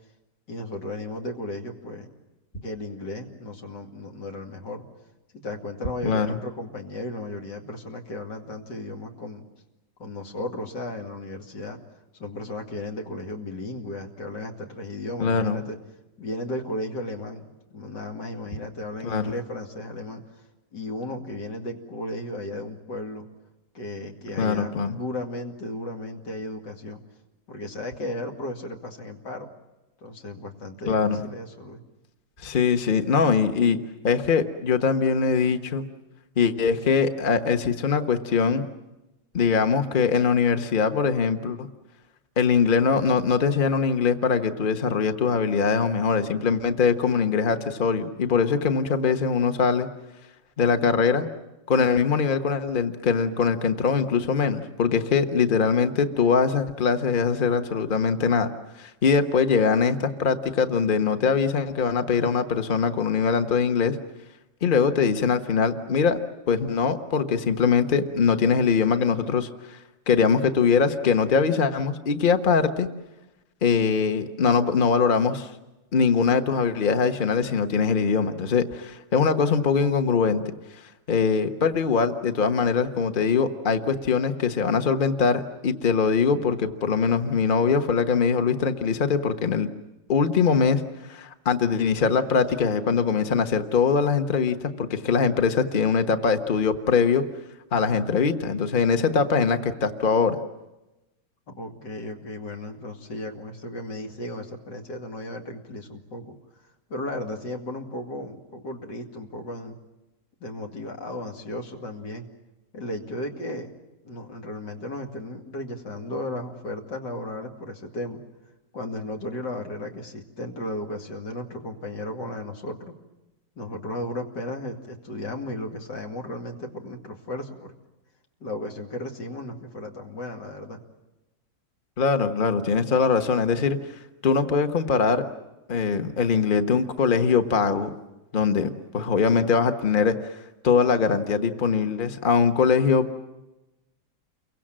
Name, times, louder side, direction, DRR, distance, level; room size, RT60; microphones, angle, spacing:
voice 1, 0.5-2.1 2.6-4.9 5.3-9.4 10.0-11.8 12.1-15.8 16.2-17.5 17.7-20.4 20.7-23.3 23.7-27.0 27.5-29.5 30.0-31.8 101.5-106.4 106.9-109.8 110.4-112.3 112.7-113.7 114.0-118.2 118.7-123.0 123.6-127.7 128.4-130.8, left 1 dB, 90° left, 3 dB, 3.0 m, -35 dB
voice 2, 6.0-6.4 15.2-15.6 19.0-19.3 24.4-24.9 30.9-31.2 32.4-33.8 34.0-35.8 36.4-38.6 39.3-41.7 42.4-49.9 50.6-51.3 51.7-58.5 58.8-64.0 64.6-66.2 66.5-69.8 70.1-72.9 73.6-75.5 75.9-80.4 81.1-89.7 90.1-90.8 91.1-97.2 97.7-100.4 132.0-133.8 134.2-135.2 135.7-137.9 138.3-140.2 140.6-143.2, left 5 dB, 35° left, 7 dB, 1.3 m, -22 dB
29.5 x 23.5 x 7.6 m, 1.0 s
omnidirectional pair, 1.8 m